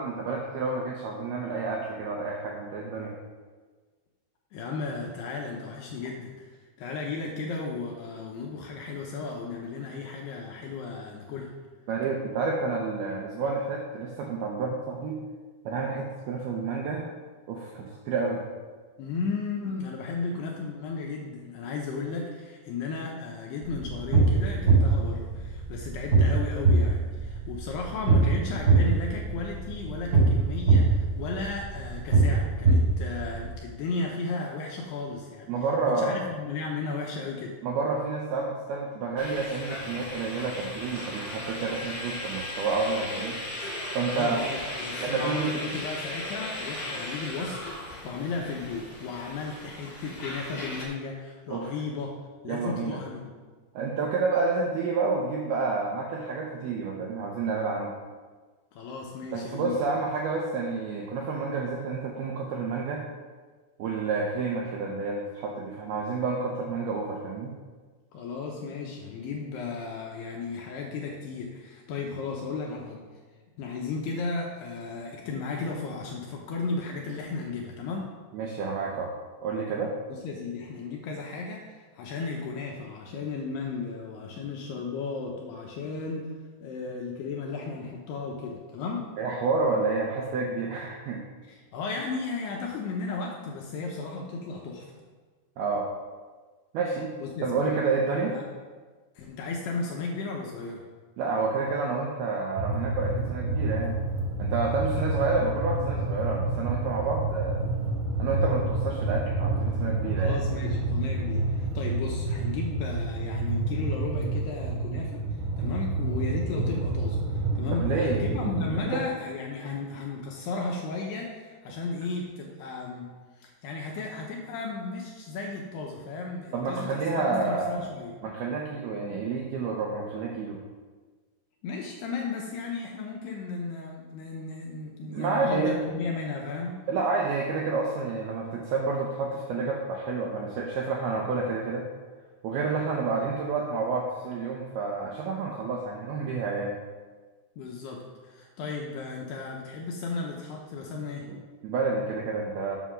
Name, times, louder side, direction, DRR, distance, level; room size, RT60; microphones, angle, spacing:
voice 1, 0.0-3.2 11.9-15.2 15.7-17.1 17.5-18.4 35.5-36.2 37.6-43.4 43.9-44.5 45.0-45.5 51.5-51.7 52.5-53.0 53.7-57.9 59.3-63.0 63.8-67.5 78.3-79.1 79.4-79.9 89.2-91.2 95.6-95.9 96.7-97.1 97.4-98.4 101.2-104.0 104.4-107.6 108.2-110.4 117.8-119.0 126.5-127.7 128.2-130.6 135.1-135.7 136.9-141.8 142.4-146.8 151.3-152.8, right 4 dB, 85° right, -1 dB, 2.2 m, -29 dB
voice 2, 4.5-11.5 19.0-35.5 35.9-37.6 44.1-52.2 52.4-53.3 58.7-59.8 68.1-73.0 73.6-78.1 80.1-86.3 86.6-89.1 91.5-94.9 97.2-97.5 98.2-98.4 99.2-100.8 110.2-115.2 115.6-128.2 131.6-136.8 143.1-143.3 147.6-151.3, left 4 dB, 80° left, -1 dB, 2.5 m, -34 dB
sound 1, 23.7-33.6, right 3 dB, 25° right, 1.3 m, -23 dB
sound 2, 39.2-50.8, left 1 dB, 60° left, 1.2 m, -37 dB
sound 3, 102.6-118.8, right 2 dB, 65° right, 2.3 m, -29 dB
8.1 x 5.5 x 6.3 m, 1.4 s
omnidirectional pair, 5.5 m